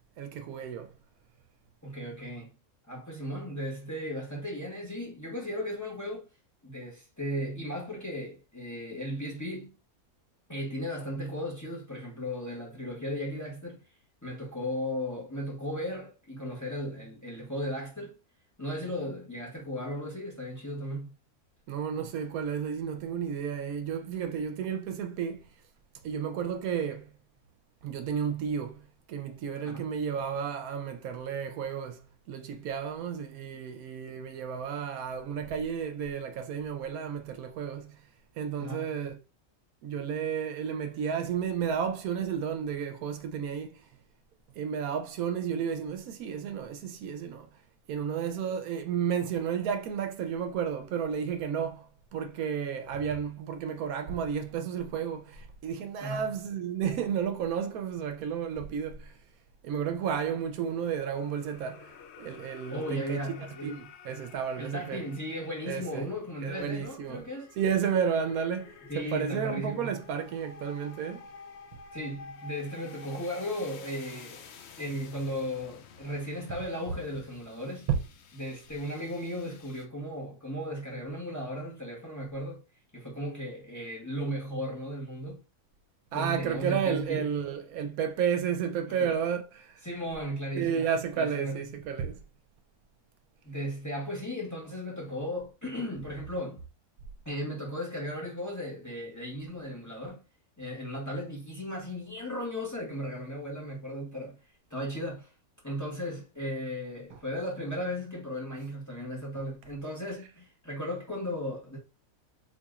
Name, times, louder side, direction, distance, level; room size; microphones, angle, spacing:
voice 1, 0.2-1.0 21.7-25.4 26.0-27.1 27.8-28.8 29.1-38.0 38.4-39.2 39.8-43.8 44.5-47.5 47.9-59.2 59.6-63.2 63.6-65.0 65.6-66.1 66.4-67.2 67.6-71.2 77.9-78.0 86.1-89.8 90.5-92.2, right 7 dB, 80° right, 1.0 m, -32 dB
voice 2, 1.8-2.5 2.9-6.2 6.6-9.7 10.5-13.8 14.2-18.2 18.6-21.1 29.6-29.9 38.6-38.9 56.0-56.3 62.7-63.8 64.6-67.5 68.9-70.0 71.9-74.5 74.8-77.9 78.3-82.6 82.9-85.4 86.1-87.3 89.0-89.1 89.8-90.9 91.1-91.7 93.4-96.6 97.2-100.2 100.6-104.3 104.7-105.3 105.6-111.8, equal, 15° left, 1.2 m, -36 dB
sound 1, 60.6-79.9, left 5 dB, 65° left, 0.7 m, -51 dB
4.0 x 2.9 x 2.4 m
omnidirectional pair, 1.5 m